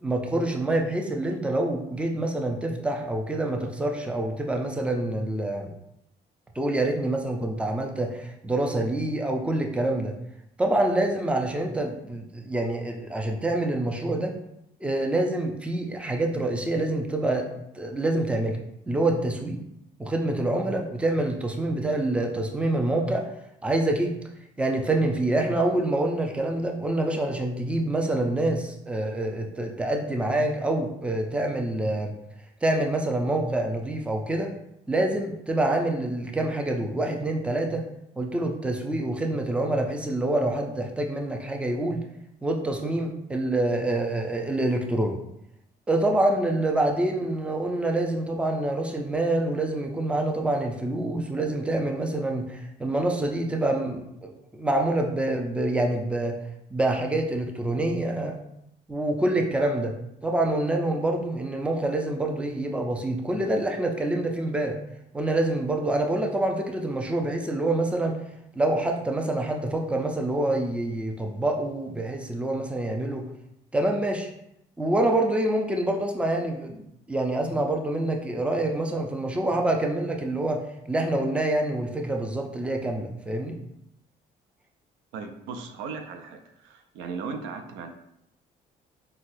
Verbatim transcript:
ما تخرش المية، بحيث اللي انت لو جيت مثلا تفتح او كده ما تخسرش، او تبقى مثلا ال- تقول يا ريتني مثلا كنت عملت دراسة ليه او كل الكلام ده. طبعا لازم علشان انت يعني عشان تعمل المشروع ده، آه، لازم في حاجات رئيسية لازم تبقى لازم تعملها، اللي هو التسويق وخدمة العملاء، وتعمل التصميم بتاع تصميم الموقع. عايزك ايه يعني تفنن فيه. احنا اول ما قلنا الكلام ده قلنا يا باشا علشان تجيب مثلا ناس آه، آه، ت- تأدي معاك، او آه، تعمل آه، تعمل مثلا موقع نظيف او كده، لازم تبقى عامل الكام حاجة دول: واحد اتنين تلاتة. قلت له التسويق وخدمة العملاء، بحيث اللي هو لو حد احتاج منك حاجة يقول، والتصميم ال- آه، آه، الإلكتروني. طبعا اللي بعدين قلنا لازم طبعا رأس المال، ولازم يكون معانا طبعا الفلوس، ولازم تعمل مثلا المنصة دي تبقى م- معمولة ب ب- يعني ب بحاجات إلكترونية، وكل الكلام ده. طبعا قلنا لهم برضو ان الموقع لازم برضو ايه يبقى بسيط. كل ده اللي احنا اتكلمنا فيه امبارح. قلنا لازم برضو، انا بقول لك طبعا فكرة المشروع، بحيث اللي هو مثلا لو حتى مثلا حد فكر مثلا اللي هو ي- يطبقه، بحيث اللي هو مثلا يعمله، تمام ماشي. وانا برضو ايه ممكن برضو اسمع يعني يعني اسمع برضو منك رأيك مثلا في المشروع، وهبقى اكمل لك اللي هو اللي احنا قلناه يعني، والفكرة بالظبط اللي هي كاملة، فاهمني؟ طيب بص هقول لك على حاجه. يعني لو انت قعدت مع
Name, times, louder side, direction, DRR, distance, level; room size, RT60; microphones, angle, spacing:
voice 1, 0.0-5.7 6.6-10.1 10.6-14.4 14.8-17.5 17.7-18.6 18.9-19.6 20.0-23.3 23.6-24.1 24.6-32.1 32.6-34.5 34.9-37.9 38.2-42.0 42.4-45.2 45.9-56.4 56.7-58.4 58.9-59.9 60.2-64.8 65.1-68.2 68.5-73.3 73.7-74.3 74.8-83.6, right 1 dB, 5° right, 3 dB, 0.5 m, -26 dB
voice 2, 85.1-87.9, right 5 dB, 85° right, 6 dB, 0.4 m, -37 dB
3.9 x 2.2 x 2.6 m, 0.78 s
supercardioid pair, 80°, 19 cm